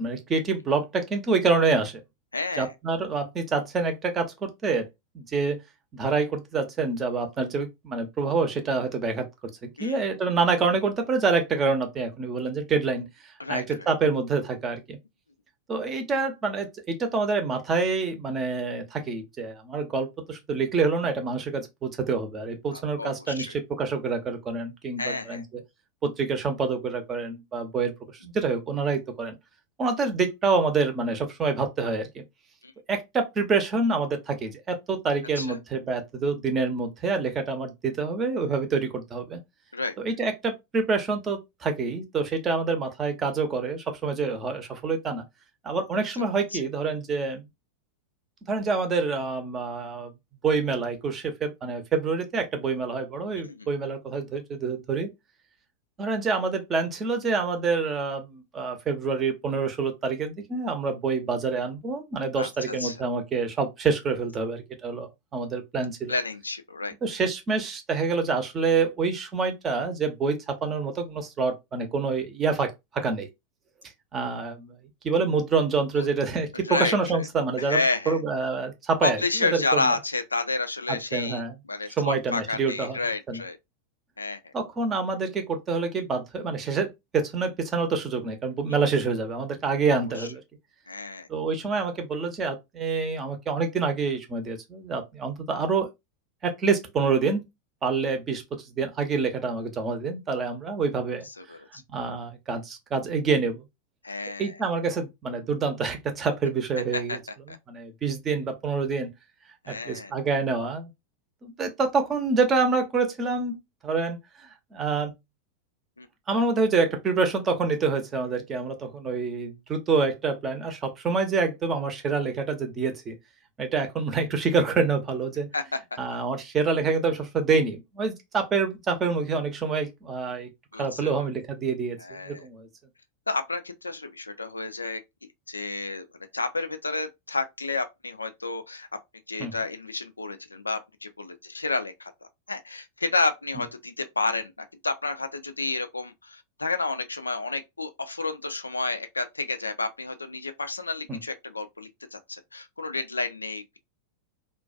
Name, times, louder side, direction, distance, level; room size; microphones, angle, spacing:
voice 1, 0.0-1.9 2.6-4.9 5.1-5.6 5.9-9.3 9.6-13.1 13.5-15.0 15.7-25.6 26.0-27.9 28.2-29.3 29.8-32.2 32.9-39.4 40.0-45.2 45.6-47.4 48.5-50.1 50.4-55.1 56.0-66.1 67.0-73.3 74.1-74.7 75.0-79.9 80.9-81.5 82.0-83.0 83.3-83.4 84.5-90.4 91.3-95.9 96.4-97.5 97.8-101.3 101.9-103.6 104.4-107.2 107.7-109.1 109.7-110.9 111.4-115.1 116.3-123.1 123.6-125.5 126.0-130.5 130.8-132.0 132.2-132.7 139.4-139.6 151.1-151.2, right 4 dB, 25° right, 0.7 m, -27 dB
voice 2, 2.3-2.7 9.8-10.0 13.4-13.6 22.7-23.5 25.0-25.4 32.6-32.7 35.4-35.6 39.7-40.0 53.4-53.7 62.4-63.0 66.1-66.9 76.0-76.1 76.7-76.9 77.6-78.2 79.0-81.4 81.7-83.6 84.2-84.5 89.9-90.3 90.9-91.3 101.4-101.8 104.0-104.5 106.9-107.2 107.5-107.6 109.6-110.1 116.0-116.1 125.5-125.8 130.7-131.2 132.0-132.5 133.3-135.0 135.5-136.1 136.3-138.9 139.3-142.1 142.5-144.5 144.8-153.8, left 3 dB, 80° left, 0.3 m, -30 dB
2.3 x 2.1 x 2.5 m
figure-of-eight pair, 90°, 0 cm